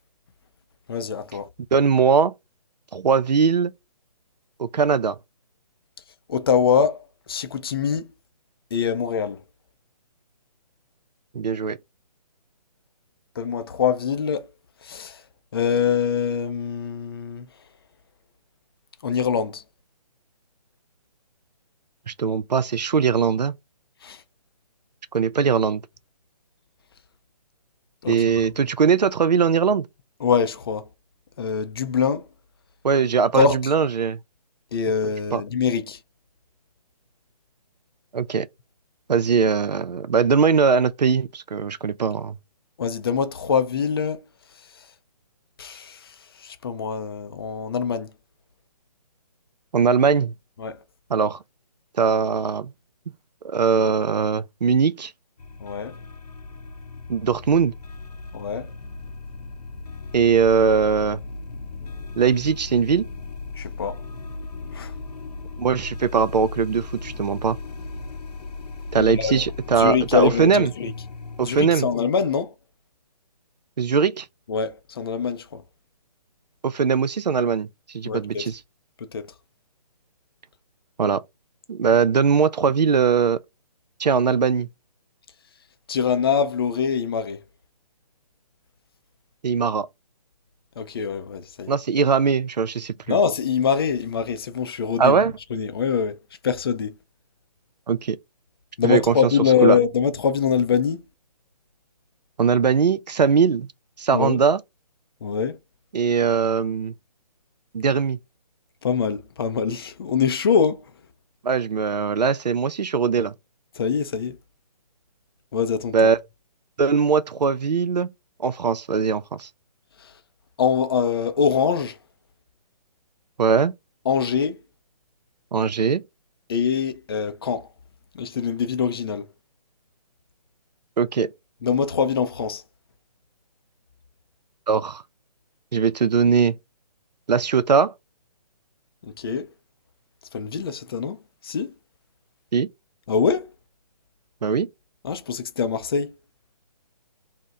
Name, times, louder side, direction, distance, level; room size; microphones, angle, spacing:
voice 1, 0.9-1.5 6.3-8.1 8.7-9.4 13.4-14.5 14.8-15.2 15.5-17.5 19.0-19.6 24.0-24.2 28.0-28.4 30.2-30.9 31.4-32.2 33.3-33.7 34.7-36.0 42.8-44.2 45.6-46.1 46.4-48.1 50.6-50.8 55.6-55.9 58.3-58.7 63.6-64.0 64.7-64.9 69.0-69.4 69.8-70.9 71.4-72.5 74.5-75.6 78.0-78.5 79.1-79.3 85.9-87.4 90.8-91.7 93.1-95.2 95.5-96.2 96.4-97.0 98.8-101.0 104.1-104.4 105.2-105.6 108.8-110.8 113.8-114.4 115.5-115.9 120.6-122.0 124.1-124.6 126.5-127.7 128.1-129.2 131.6-132.6 139.0-139.5 140.3-141.7 143.1-143.5 145.0-146.1, left 6 dB, 35° left, 0.4 m, -24 dB
voice 2, 1.7-2.3 2.9-3.7 4.6-5.2 11.3-11.8 22.1-23.5 25.1-25.8 28.1-29.9 32.8-34.2 35.3-35.4 38.1-38.5 39.1-42.4 49.7-50.3 51.1-51.4 52.0-52.7 53.4-55.1 57.1-57.7 60.1-61.2 62.2-63.1 65.6-67.6 68.9-70.7 71.4-71.9 73.8-74.3 76.6-77.7 77.9-78.6 81.0-81.2 81.7-83.4 84.0-84.7 89.4-89.9 91.7-93.2 95.0-95.3 97.9-98.2 98.8-99.3 99.6-99.8 102.4-103.7 104.0-104.6 105.9-106.9 107.7-108.2 111.4-113.3 115.9-116.2 116.8-118.1 118.4-119.5 123.4-123.7 125.5-126.0 131.0-131.3 134.7-135.0 135.7-136.6 137.3-137.9 142.5-142.7 144.4-144.7, right 6 dB, 85° right, 0.4 m, -20 dB
sound 1, 55.4-72.0, left 3 dB, 75° left, 0.7 m, -37 dB
2.8 x 2.1 x 3.4 m
figure-of-eight pair, 145°, 21 cm